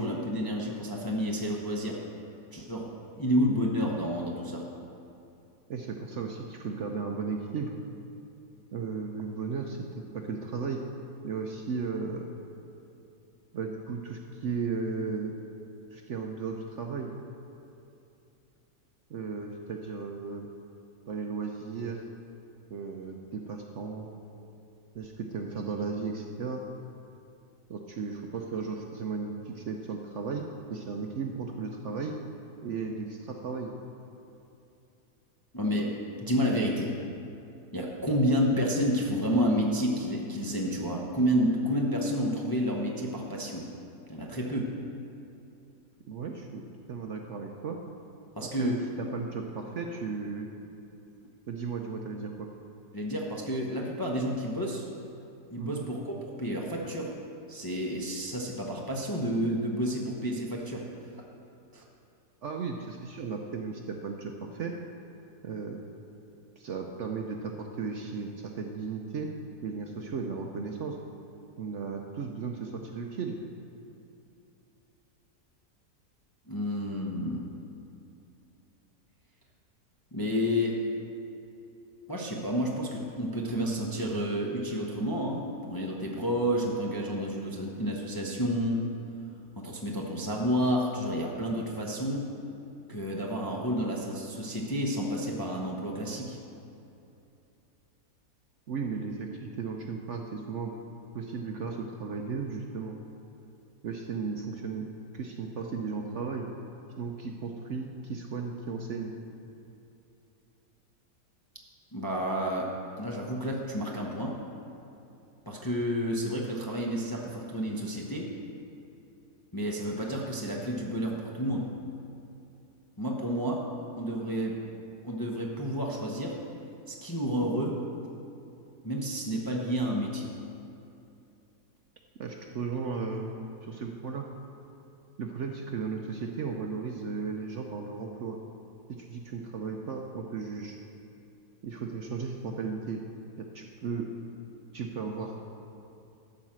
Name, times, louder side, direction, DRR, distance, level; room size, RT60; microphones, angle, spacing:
voice 1, 0.0-2.0 2.5-4.7 35.5-35.9 36.2-36.9 37.7-43.7 44.1-44.7 48.4-48.8 52.9-54.8 55.5-56.1 56.4-57.1 57.5-60.8 61.7-61.8 76.5-77.5 80.1-80.8 82.1-88.8 89.6-92.3 92.9-96.4 111.9-112.7 113.0-114.4 115.5-118.3 119.5-121.7 123.0-123.6 124.0-124.6 125.0-126.4 126.9-127.8 128.8-130.3, equal, 20° left, -1 dB, 0.6 m, -30 dB
voice 2, 5.7-7.7 8.7-9.8 10.1-10.8 11.2-12.2 13.5-15.4 15.9-17.1 19.1-20.5 21.1-22.1 22.7-24.1 24.9-26.6 27.7-32.2 32.6-33.7 46.1-47.8 48.4-50.5 51.5-52.5 55.5-55.8 62.4-64.7 65.4-65.8 66.6-69.3 69.6-71.0 71.6-73.4 98.7-100.7 101.1-103.0 103.8-104.9 105.1-106.5 107.0-109.1 132.2-134.2 135.2-138.4 138.9-140.7 141.6-143.0 143.5-144.1 144.7-145.4, right 5 dB, 60° right, 2 dB, 0.8 m, -35 dB
12.0 x 4.9 x 7.4 m, 2.8 s
omnidirectional pair, 1.7 m